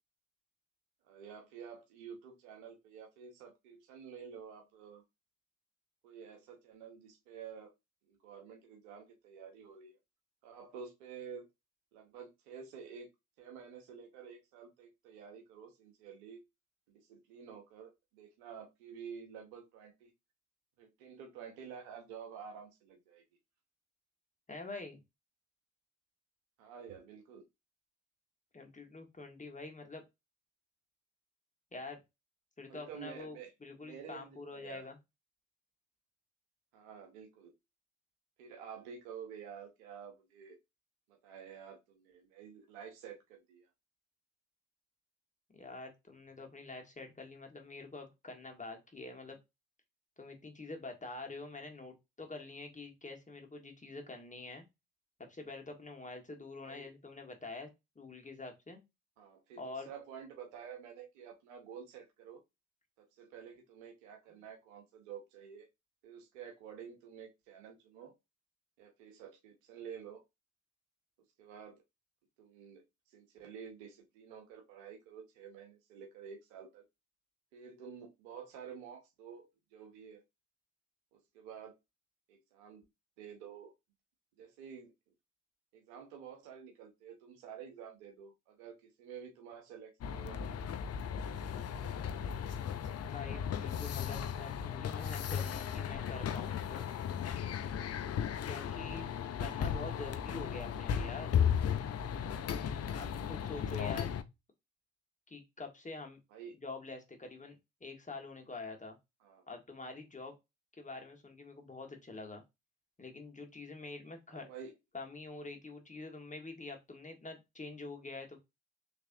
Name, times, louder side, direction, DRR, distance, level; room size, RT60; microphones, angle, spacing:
voice 1, 1.0-5.0 6.0-7.7 8.1-10.0 10.4-11.5 11.9-13.1 13.4-16.4 16.9-20.1 20.8-23.2 26.6-27.4 32.7-33.5 33.8-34.9 36.7-37.5 38.4-40.6 41.1-43.7 56.6-56.9 59.2-62.4 63.0-65.7 66.0-68.1 68.8-70.2 71.4-71.8 72.4-76.8 77.5-79.5 79.7-80.2 81.1-81.7 82.3-82.8 83.2-83.7 84.4-84.9 85.7-90.9 91.3-91.5 106.3-106.6 109.2-109.5 114.3-114.7, right 7 dB, 90° right, 3 dB, 0.8 m, -50 dB
voice 2, 24.5-25.0 28.5-30.0 31.7-32.0 32.6-35.0 45.5-49.4 50.2-54.6 55.2-57.7 57.9-58.8 59.6-59.9 93.0-96.9 98.4-99.1 99.4-101.3 102.9-104.1 105.3-106.2 106.6-109.0 109.5-110.3 110.8-112.4 113.0-114.5 114.9-118.4, left 3 dB, 20° left, 4 dB, 1.5 m, -46 dB
sound 1, 90.0-104.2, left 8 dB, 45° left, 0.6 m, -36 dB
3.4 x 3.2 x 2.6 m, 0.22 s
hypercardioid pair, 45°, 33 cm